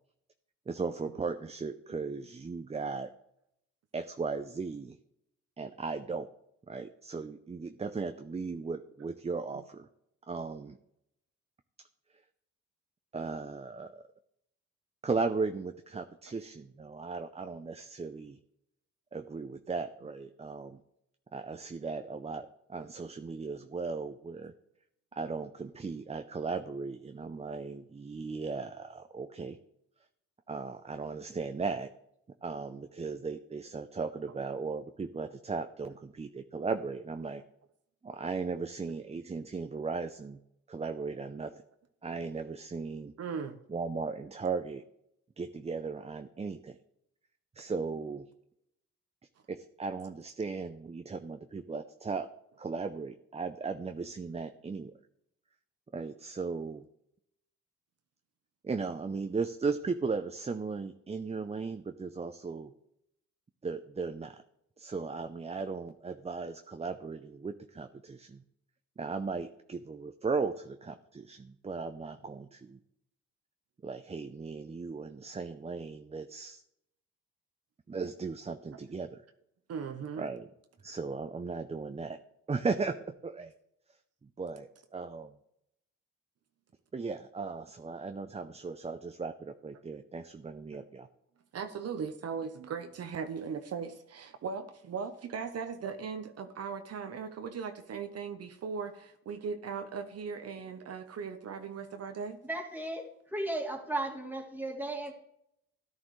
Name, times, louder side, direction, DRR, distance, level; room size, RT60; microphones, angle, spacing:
voice 1, 0.7-3.1 3.9-5.0 5.6-6.3 6.7-9.9 10.3-10.8 13.1-14.0 15.0-18.4 19.1-20.8 21.3-24.5 25.1-29.6 30.5-31.9 32.4-37.4 38.0-40.4 40.7-41.6 42.0-43.1 43.7-44.8 45.4-46.8 47.6-48.2 49.5-52.3 52.6-54.9 55.9-56.9 58.6-62.7 63.6-64.4 64.8-68.4 69.0-72.8 73.8-76.6 77.9-79.2 80.2-80.5 80.8-82.2 82.5-83.5 84.2-85.3 86.9-91.1, right 4 dB, 20° right, 8 dB, 0.6 m, -37 dB
voice 2, 43.2-43.6 79.7-80.3 90.7-90.8 91.5-102.4, right 6 dB, 60° right, 7 dB, 0.9 m, -38 dB
voice 3, 102.4-105.1, right 2 dB, 5° right, 0 dB, 2.4 m, -35 dB
13.5 x 11.5 x 3.2 m, 0.79 s
cardioid pair, 70°, 29 cm